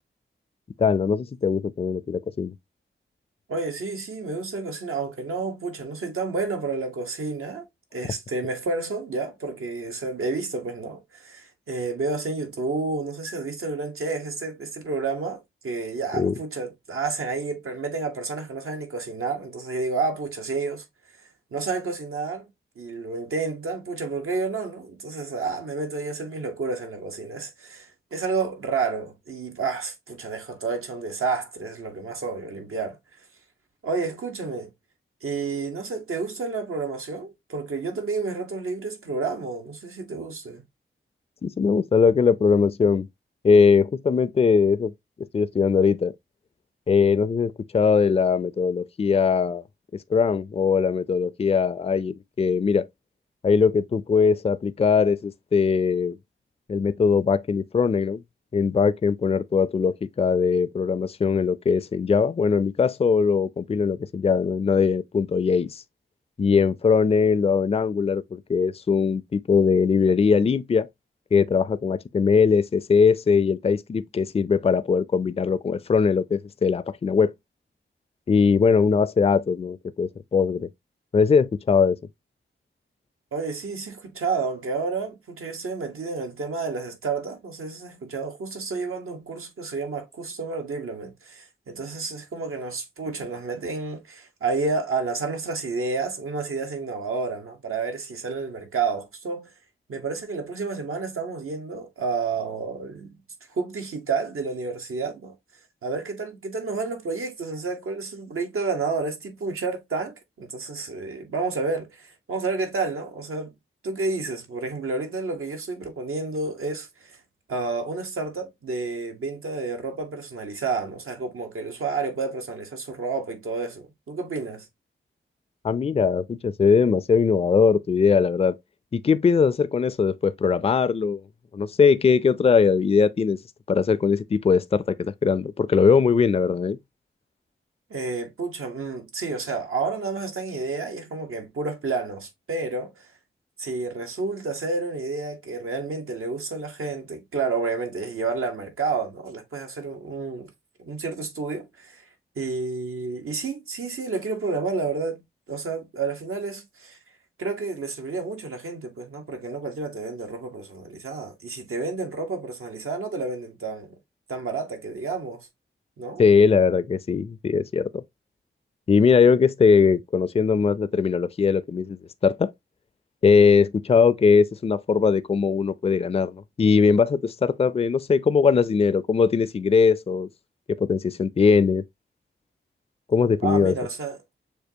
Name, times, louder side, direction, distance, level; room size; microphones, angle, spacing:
voice 1, 0.8-2.5 16.1-16.3 41.4-43.1 43.4-44.9 45.2-46.1 46.9-49.6 50.1-52.9 53.4-56.2 56.7-58.2 58.5-65.8 66.4-70.9 71.3-77.3 78.3-80.7 81.1-82.0 125.6-128.6 128.9-131.2 131.5-133.4 133.7-136.8 166.2-168.0 168.9-172.5 173.2-180.3 180.8-181.8 183.1-183.7, left 5 dB, 30° left, 0.4 m, -20 dB
voice 2, 3.5-7.7 7.9-20.8 21.5-22.5 22.8-33.0 33.8-34.7 35.2-40.6 83.3-99.5 99.9-103.1 103.5-105.3 105.8-113.5 113.8-117.2 117.5-124.6 137.9-142.9 143.6-150.5 150.8-152.1 152.4-155.2 155.5-157.0 157.4-163.9 164.3-165.5 166.0-166.2 183.4-184.2, right 4 dB, 85° right, 1.1 m, -30 dB
6.7 x 2.5 x 2.7 m
wide cardioid pair, 65°, 21 cm